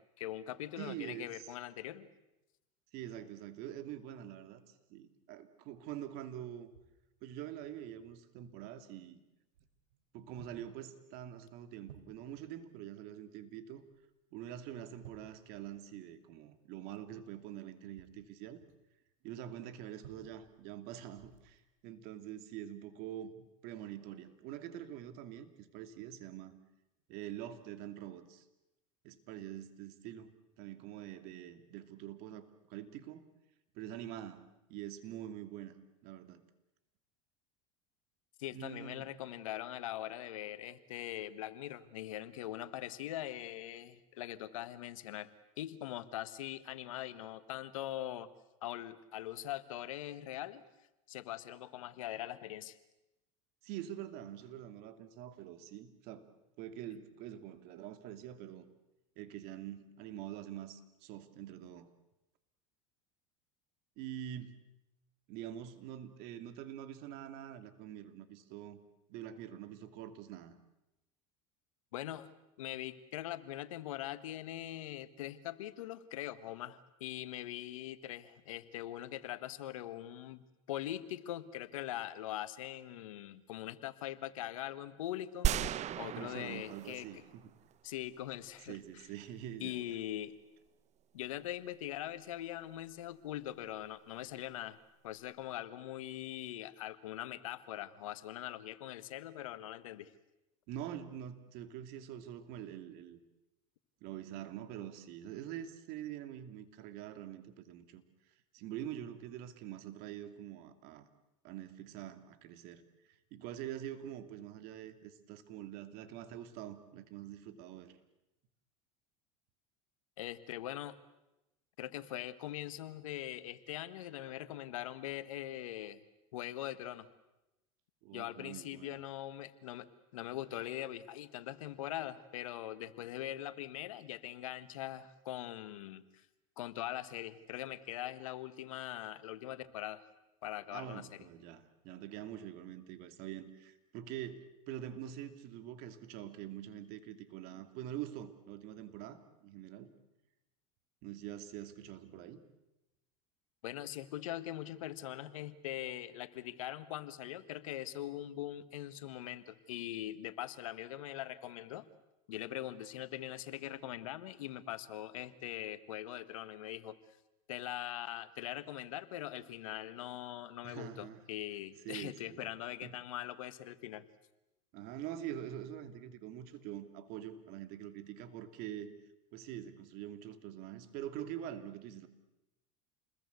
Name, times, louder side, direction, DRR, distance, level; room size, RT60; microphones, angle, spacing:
voice 1, 0.0-2.1 38.4-45.3 45.6-48.3 48.6-50.6 51.1-52.8 71.9-72.3 72.6-85.5 86.0-87.1 87.8-89.1 89.6-90.3 91.1-94.8 95.0-100.1 120.2-121.0 121.8-126.0 126.3-127.1 128.1-136.0 136.6-140.1 140.4-141.2 153.6-161.9 162.3-167.0 167.5-174.0, left 13 dB, 85° left, 13 dB, 1.5 m, -42 dB
voice 2, 0.8-1.5 2.9-6.7 7.2-9.2 10.1-13.8 14.3-18.6 19.2-26.6 27.1-28.5 29.0-30.3 30.6-33.2 33.7-35.8 36.0-36.4 38.5-39.1 53.6-56.3 56.6-58.7 59.2-61.9 64.0-64.5 65.3-68.8 69.1-70.6 86.0-87.4 88.6-90.0 100.7-103.2 104.0-108.0 108.5-111.1 111.4-112.8 113.1-117.9 128.0-129.0 140.7-149.9 151.0-152.4 170.6-171.2 171.8-172.5 172.8-173.0 174.7-178.9 179.3-182.1, right 11 dB, 65° right, 9 dB, 2.7 m, -45 dB
sound 1, 6.7-7.0 7.6-7.7 8.6-8.8 9.5-10.1 10.3-10.8 11.1-11.4 11.9-12.6 13.8-14.1 14.4-14.6 15.0-16.2 17.8-18.8 20.0-20.7 21.2-21.6 22.1-22.3, right 9 dB, 90° right, 3.3 m, -58 dB
sound 2, 85.4-87.7, right 11 dB, 45° right, 1.0 m, -35 dB
28.5 x 21.5 x 8.2 m, 0.95 s
hypercardioid pair, 95°, 17 cm